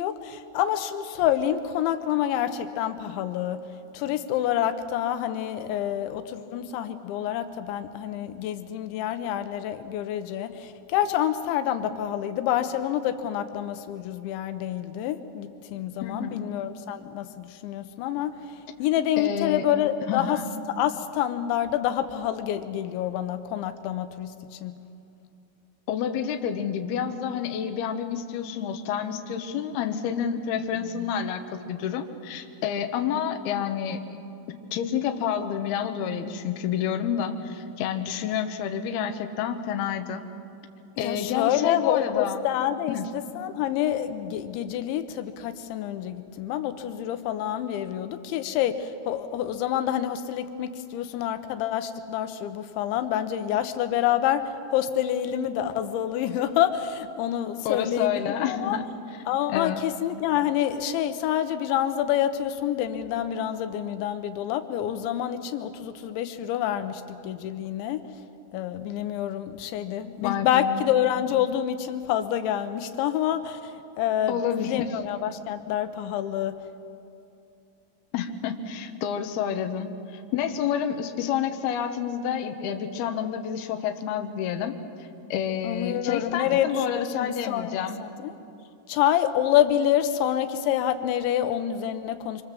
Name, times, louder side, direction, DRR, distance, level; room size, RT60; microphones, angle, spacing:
voice 1, 0.0-3.6 3.9-20.4 20.8-24.8 30.8-31.1 41.0-58.8 59.3-68.0 68.5-76.6 85.6-88.3 88.9-92.4, left 11 dB, 85° left, 9 dB, 3.3 m, -27 dB
voice 2, 16.0-16.5 19.2-19.6 20.1-20.5 25.9-34.0 34.7-40.2 41.0-42.4 42.9-43.1 57.7-58.8 59.5-59.8 70.2-70.8 74.3-74.8 78.1-88.0, left 8 dB, 70° left, 5 dB, 3.0 m, -29 dB
26.0 x 25.5 x 7.6 m, 2.7 s
omnidirectional pair, 5.2 m